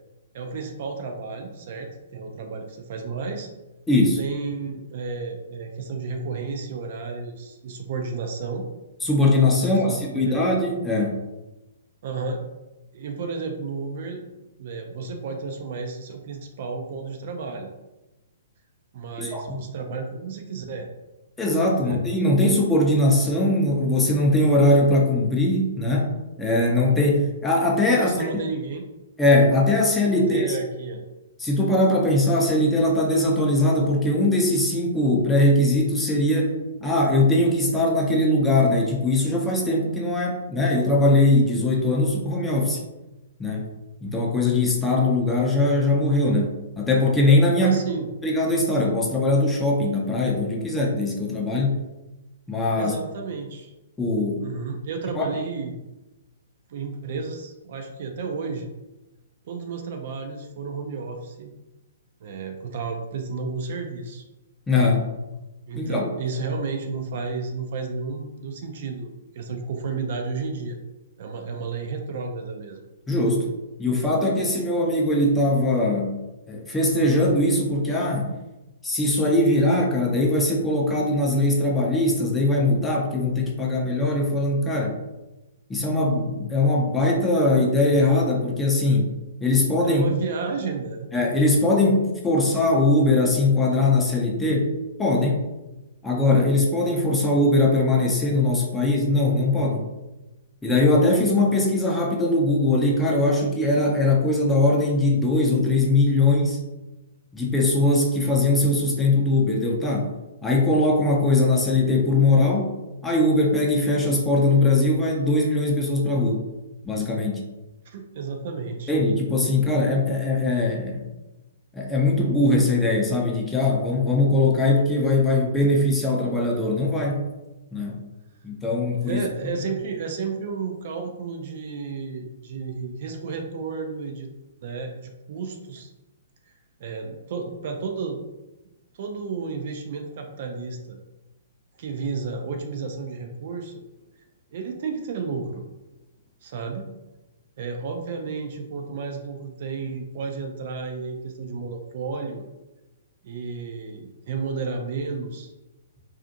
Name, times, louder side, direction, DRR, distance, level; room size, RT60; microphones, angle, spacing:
voice 1, 0.3-3.5 4.2-8.7 9.6-10.4 12.0-12.4 12.9-14.3 14.6-17.7 18.9-20.9 21.8-22.0 27.9-28.9 30.2-31.0 47.6-48.1 52.8-53.7 54.4-55.8 56.7-58.7 59.5-61.5 62.2-64.2 65.7-70.8 71.2-72.8 89.8-91.1 117.9-118.9 129.0-134.3 134.6-135.9 136.8-138.2 139.0-141.0 141.8-143.8 144.5-145.7 146.4-146.9 147.6-152.4 153.2-155.5, right 4 dB, 50° right, 3 dB, 0.3 m, -32 dB
voice 2, 3.9-4.2 9.0-11.2 19.2-19.6 21.4-28.1 29.2-30.5 31.4-42.8 43.4-43.6 44.0-47.8 48.2-51.8 52.5-52.9 54.0-54.5 55.2-55.3 64.7-65.1 65.7-66.1 73.1-73.5 73.8-76.2 76.5-78.3 78.8-85.0 85.7-89.1 89.4-90.0 91.1-95.5 96.0-99.8 100.6-106.6 107.3-110.1 110.4-112.8 113.0-116.5 116.8-117.4 118.9-121.0 121.7-127.3 127.7-128.0 128.4-129.2, left 2 dB, 10° left, -2 dB, 0.5 m, -21 dB
2.4 x 2.4 x 2.6 m, 1.0 s
figure-of-eight pair, 120°, 0 cm